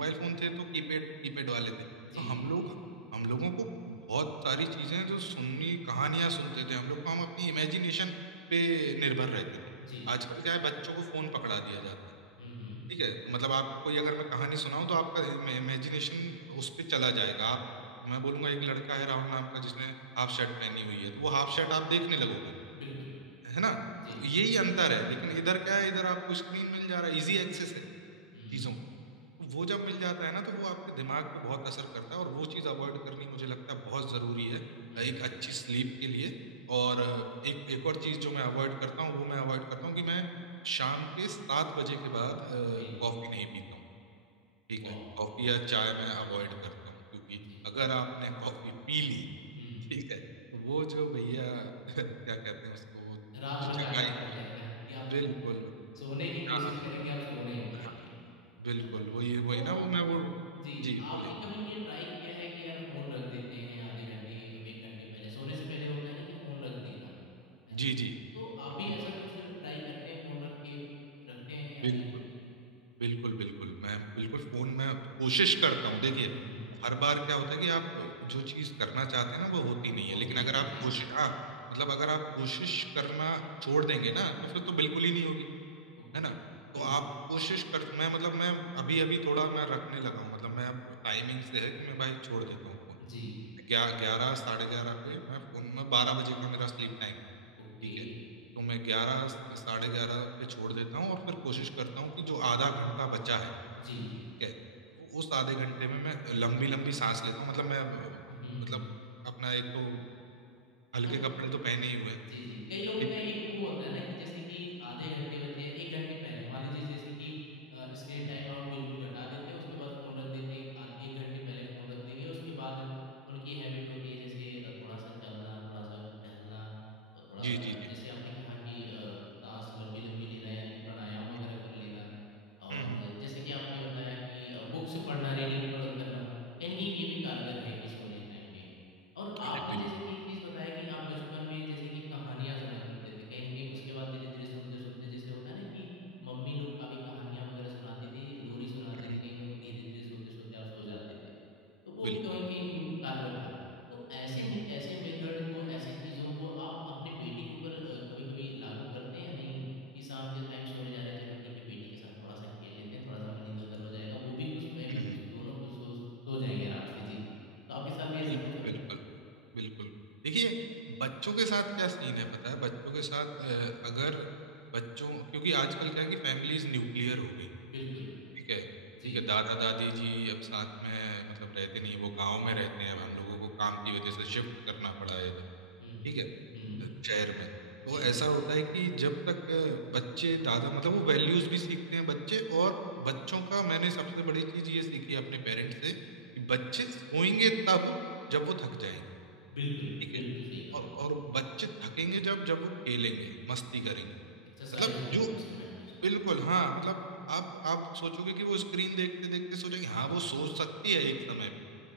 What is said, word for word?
Mobile phone थे तो keypad keypad वाले थे। तो जी। हम लोग हम लोगों को बहुत सारी चीज़ें जो सुननी कहानियाँ सुनते थे हम लोग, तो हम अपनी इमेजिनेशन पे निर्भर रहते थे। जी। आजकल क्या है, बच्चों को फ़ोन पकड़ा दिया जाता है। हुँ, हुँ। ठीक है? मतलब आपको कोई अगर मैं कहानी सुनाऊँ तो आपका इमे इमेजिनेशन उस पे चला जाएगा। आप मैं बोलूँगा एक लड़का है राहुल नाम का जिसने हाफ शर्ट पहनी हुई है, तो वो हाफ शर्ट आप देखने लगोगे। बिल्कुल। है ना? तो जी। यही अंतर है, लेकिन इधर क्या है, इधर आपको स्क्रीन मिल जा रहा है, ईज़ी एक्सेस है चीज़ों हुँ। को। वो जब मिल जाता है ना, तो वो आपके दिमाग पे बहुत असर करता है और वो चीज़ अवॉइड करनी मुझे लगता है बहुत ज़रूरी है अ, एक हुँ। अच्छी स्लीप के लिए। और एक एक और चीज़ जो मैं अवॉइड करता हूँ, वो मैं अवॉइड करता हूँ कि मैं शाम के सात बजे के बाद अ, जी। कॉफ़ी नहीं पीता हूँ। ठीक है? वाह! कॉफ़ी या चाय मैं अवॉइड करता हूँ, क्योंकि जी। अगर आपने कॉफ़ी पी ली, हुँ। ठीक है? तो वो जो भैया क्या कहते हैं उसको, वो रात भर जागना चकाई, पड़ जाएगा कि आप बिल्कुल। सोने की कोशिश हाँ, करेंगे, आप सो नहीं हाँ, पाएँगे। बिल्कुल, वही वही ना, वो मैं वो जी, जी, आपने बोलिए। कभी ये ट्राई किया है कि यार फ़ोन रख देते हैं आधे घंटे, एक घंटे पहले, सोने से पहले होता है ना कि फ़ोन रख दिया, है ना? जी, जी, तो आप भी ऐसा कुछ ट्राई करते हैं फ़ोन रख के रखते हैं या नहीं? बिल्कुल। बिल्कुल, बिल्कुल। मैं बिल्कुल फ़ोन में कोशिश करता हूँ। देखिए, हुँ, हर बार क्या होता है कि आप जो चीज़ करना चाहते हैं ना, वो होती नहीं है। लेकिन होती नहीं अगर है, आप जी। कोशि हाँ, मतलब अगर आप कोशिश करना छोड़ देंगे ना, तो फिर तो बिल्कुल ही नहीं होगी। है ना? ओके, तो आप बिल्कुल। कोशिश कर मैं मतलब मैं अभी-अभी थोड़ा मैं रखने लगा हूँ। मतलब मैं अब टाइमिंग से है कि मैं भाई छोड़ देता हूँ फ़ोन। जी, ग्या ग्यारह साढ़े ग्यारह पे मैं फ़ोन में बारह बजे का मेरा स्लीप टाइम है। ओके। ठीक है? तो मैं ग्यारह स साढ़े ग्यारह पे छोड़ देता हूँ और फिर कोशिश करता हूँ कि जो आधा घंटा बचा है, जी। ठीक है? तो उस आधे घंटे में मैं लंबी-लंबी साँस लेता हूँ। मतलब मैं अ, हुँ, मतलब अपना एक तो हल्के हाँ, कपड़े तो पहने ही हुए, जी, जी। कई लोगों ठीक का एक वो होता है ना कि जैसे कि आधे घंटे बचे हैं, एक घंटे पहले मान लीजिए जैसे कि अ, स्क्रीन टाइम आप बिल्कुल घटा देते हैं, उसके बाद फ़ोन रख देते हैं, आध एक घंटे पहले फ़ोन रख देंगे, उसके बाद उनकी हैबिट होती है जैसे अ, थोड़ा-सा चलना, थोड़ा-सा टहलना और जी, थोड़ा-सा जी, जी। जैसे आपने कहा कि अ, साँस लंबी-लंबी लेना यानी प्राणायाम वगैरह कर लेना हुँ, और हुँ। जैसे कि आपने बताया कि अ, बुक्स पढ़ना, रीडिंग पढ़ करना, कहीं न कहीं ये भी कारगर है कि सोने टाइम पे। और अरे आपने बिल जैसे कि एक चीज़ बताया कि आप बचपन में जैसे कि कहानियाँ सुना करते थे, कहीं न कहीं उसके बाद धीरे-धीरे सुनते-सुनते जैसे होता है ना कि मम्मी लोग काफ़ी कहानियाँ वगैरह सुनाती थी, लोरी सुनाती थी, कहीं न कहीं धीरे-धीरे सोते-सोते आप सो जाते थे। तो वो भी बिल्कुल। कहीं कहीं वो भी कारगर था। तो ऐसे में ऐसे मेथड को, ऐसी चीज़ों को आप अपने बेटे के ऊपर अ, कभी-कभी लागू करते हैं या नहीं? कि शाम के टाइम सोने जा रहे हैं, चलो ठीक है बेटी के साथ थोड़ा-सा खेल लेते हैं, थोड़ा-सा हमें नींद अंदर हो जाएगा, वो भी खुश, मैं भी हुँ, हुँ। खुश, दोनों खुश सो सो जाएँगे आराम से। जी। तो आपके साथ भी ऐसा कुछ बिल्कुल, होता है? बिल्कुल, बिल्कुल। देखिए, बच्चों के साथ क्या सीन है पता है? बच्चों के साथ अ, अगर बच्चों क्योंकि आजकल क्या है कि फैमिलीज़ न्यूक्लियर हो गई। बिल्कुल। ठीक है, ठीक है, जी। दादा-दादी जी अब साथ में मतलब रहते नहीं, वो गाँव में रहते हैं, हम लोगों को काम की वजह से शिफ्ट करना पड़ा है इधर, हुँ। ठीक है? हुँ। अ, शहर में। तो जी। ऐसा होता है कि जब तक अ, बच्चे दादा मतलब वो वैल्यूज़ भी सीखते हैं बच्चे, और बच्चों का मैंने सबसे बड़ी चीज़ ये सीखी है अपने पेरेंट्स से कि बच्चे सोएँगे तब, जब वो थक जाएँगे, बिल्कुल, ठीक है? बिल्कुल सही और कहा। और बच्चे थकेंगे जब, जब वो खेलेंगे, मस्ती करेंगे। मतलब एक्सरसाइज़ होगी जो उसके माइंड में उसकी। बिल्कुल, हाँ, मतलब आप आप सोचोगे कि वो स्क्रीन देखते-देखते सोचेंगे, हाँ, वो सोच सकती है एक समय पे,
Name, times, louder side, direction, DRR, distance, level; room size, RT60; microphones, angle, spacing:
voice 1, 0.0-1.7 2.2-2.7 3.1-8.2 8.5-9.5 10.1-11.9 12.9-17.6 18.0-22.5 23.4-23.8 24.1-27.8 28.5-28.8 29.4-34.6 35.0-36.3 36.7-40.3 40.6-43.6 44.7-49.3 49.9-50.2 50.5-53.2 53.9-54.1 55.1-55.7 56.5-56.7 57.8-57.9 58.6-60.3 60.8-61.3 67.7-68.1 68.9-69.0 71.8-72.2 73.0-76.3 76.8-81.3 81.7-85.5 86.1-86.3 86.7-87.0 87.3-92.8 93.7-97.2 97.8-98.0 98.6-103.5 104.4-104.5 104.9-108.2 108.7-108.8 109.2-110.1 110.9-112.2 127.4-127.8 132.7-133.0 139.4-139.9 149.0-149.2 152.0-152.2 154.3-154.5 165.0-165.2 168.3-168.4 168.6-169.0 169.5-169.9 170.2-170.6 170.9-174.3 174.7-177.5 178.5-178.7 179.0-185.4 186.0-186.3 186.8-187.5 187.9-196.0 196.4-198.0 198.3-199.1 200.7-204.1 204.7-205.3 206.0-207.0 207.3-211.5, right 4 dB, 90° right, 10 dB, 0.4 m, -32 dB
voice 2, 12.4-12.8 22.7-23.1 24.0-24.2 28.3-28.7 34.9-35.1 42.8-42.9 44.7-45.0 47.3-47.6 49.5-49.8 53.3-55.0 55.9-58.1 58.8-59.0 59.5-59.7 60.5-67.1 67.7-67.9 68.3-70.9 71.2-72.0 76.3-76.6 80.1-80.9 86.0-86.3 86.7-86.9 93.0-93.3 97.6-98.1 103.8-104.0 108.3-108.8 111.0-111.1 112.3-117.3 117.7-122.9 123.3-126.7 127.1-132.1 132.6-136.3 136.6-138.6 139.1-145.9 146.2-151.1 151.8-153.5 154.1-159.6 159.9-166.0 166.3-167.2 167.7-168.8 177.7-178.1 179.0-179.2 185.8-186.2 186.5-186.8 187.8-188.1 199.5-200.8 204.6-205.9, left 1 dB, 85° left, -2 dB, 1.6 m, -40 dB
9.0 x 6.8 x 5.7 m, 2.6 s
hypercardioid pair, 70°, 3 cm